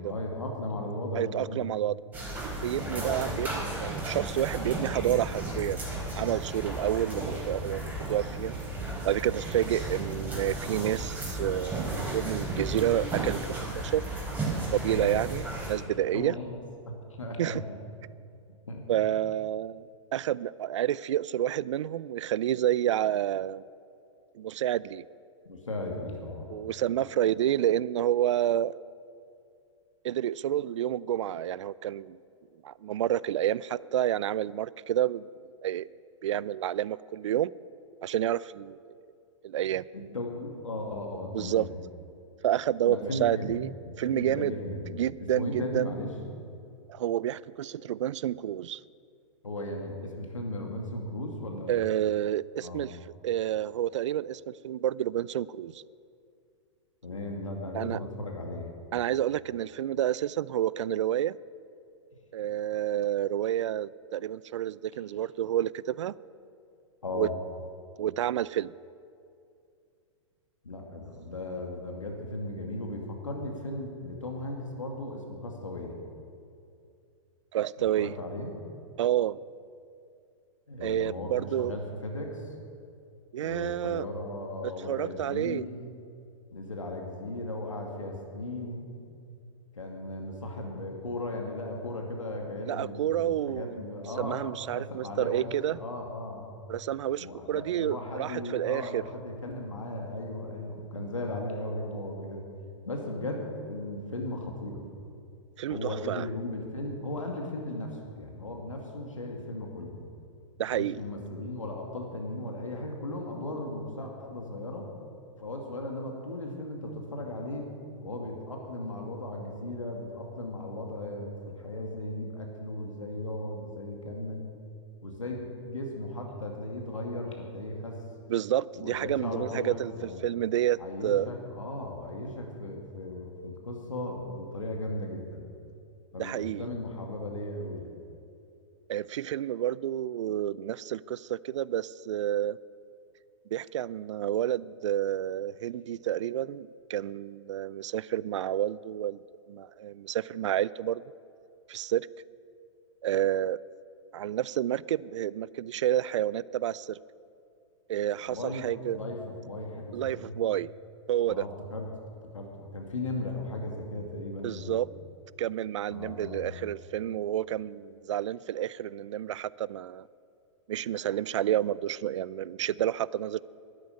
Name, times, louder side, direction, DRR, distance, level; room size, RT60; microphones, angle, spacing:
voice 1, 0.0-1.6 2.7-3.1 14.9-15.2 16.1-17.8 18.7-18.8 25.4-26.5 39.9-41.7 42.9-43.6 43.9-44.9 45.3-46.1 49.4-51.9 52.6-53.0 57.0-58.7 67.0-67.4 70.6-75.9 77.8-78.5 80.7-82.5 83.4-85.9 86.5-88.9 89.7-94.4 94.7-96.5 97.2-102.4 102.8-104.8 105.7-110.0 110.8-114.9 115.4-117.7 118.0-124.5 125.0-128.0 128.7-130.2 130.8-135.4 136.1-137.9 158.3-158.6 158.9-160.4 161.3-161.9 162.3-164.9 165.9-166.5, left 1 dB, 90° left, 1 dB, 2.3 m, -36 dB
voice 2, 1.1-2.0 2.6-5.8 6.1-8.6 9.0-14.0 14.7-16.3 17.4-17.6 18.9-23.6 24.3-25.0 26.5-28.9 30.0-32.2 32.6-35.3 35.6-35.9 36.2-37.5 38.0-38.9 39.4-39.9 41.3-41.7 42.4-43.7 44.0-44.6 44.9-45.9 46.9-48.8 51.7-53.0 53.2-55.8 57.7-58.0 58.9-61.4 62.3-66.1 67.2-67.3 68.0-68.7 77.5-78.1 79.0-79.4 80.8-81.8 83.3-84.1 84.6-85.6 92.6-93.8 94.2-95.8 96.7-99.0 105.6-106.3 110.6-111.0 128.3-129.9 130.2-131.3 136.2-136.7 138.9-142.6 143.5-149.2 149.5-151.0 151.7-152.1 153.0-153.6 154.1-157.0 157.9-159.0 159.9-160.7 161.1-161.4 164.4-164.9 165.4-170.1 170.7-173.4, right 12 dB, 70° right, 21 dB, 0.4 m, -29 dB
sound 1, 2.1-15.7, right 2 dB, 10° right, 4.3 m, -34 dB
12.5 x 9.7 x 9.4 m, 2.5 s
hypercardioid pair, 110°, 16 cm